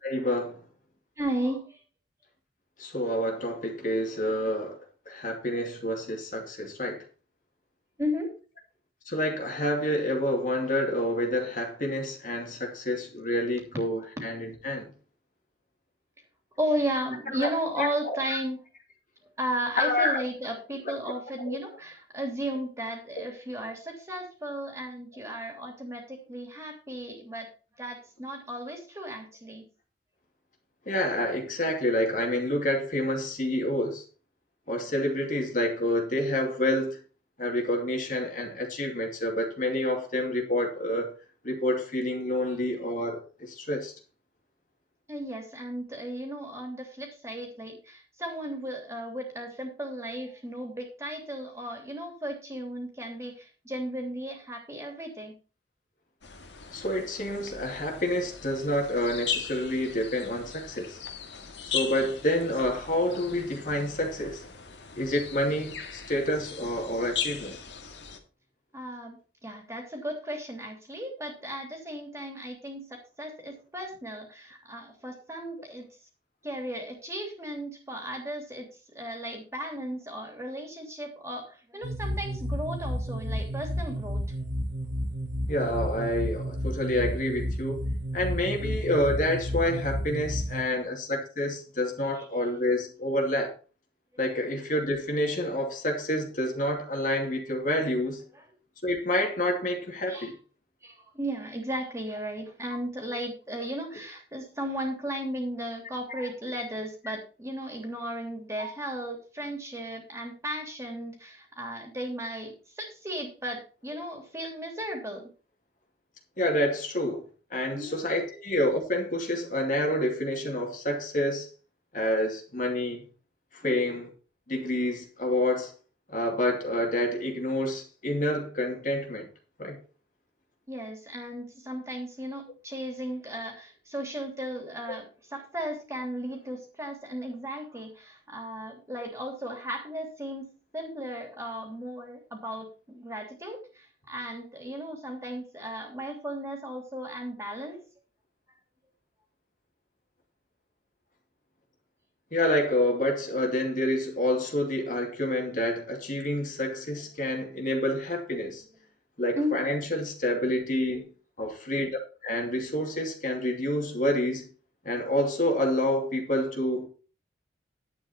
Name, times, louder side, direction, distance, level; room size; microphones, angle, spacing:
voice 1, 0.0-0.6 2.8-4.8 5.1-7.0 9.1-14.9 17.4-17.5 17.8-18.4 19.8-20.2 20.9-21.0 21.4-21.6 30.9-34.0 34.7-37.0 37.4-41.1 41.4-43.9 56.7-61.0 61.6-64.4 64.9-67.6 85.5-87.8 88.1-93.5 94.2-98.2 98.8-100.3 106.1-106.3 108.6-108.7 116.4-117.2 117.5-121.5 121.9-123.0 123.5-124.1 124.5-125.7 126.1-129.3 129.6-129.8 152.3-158.6 159.2-161.9 162.2-164.5 164.8-166.9, left 1 dB, 45° left, 2.6 m, -28 dB
voice 2, 1.2-1.7 8.0-8.3 16.6-18.6 19.4-27.5 27.8-29.7 45.1-55.4 68.7-75.9 76.4-78.7 78.9-84.2 88.6-88.8 100.1-100.3 100.8-115.3 117.7-118.0 123.6-124.0 130.7-147.8 158.4-158.6 159.4-159.8, equal, 15° right, 3.1 m, -35 dB
sound 1, 56.2-68.2, left 7 dB, 90° left, 2.0 m, -38 dB
sound 2, 81.8-90.6, equal, 85° right, 3.3 m, -32 dB
11.0 x 8.6 x 4.4 m
head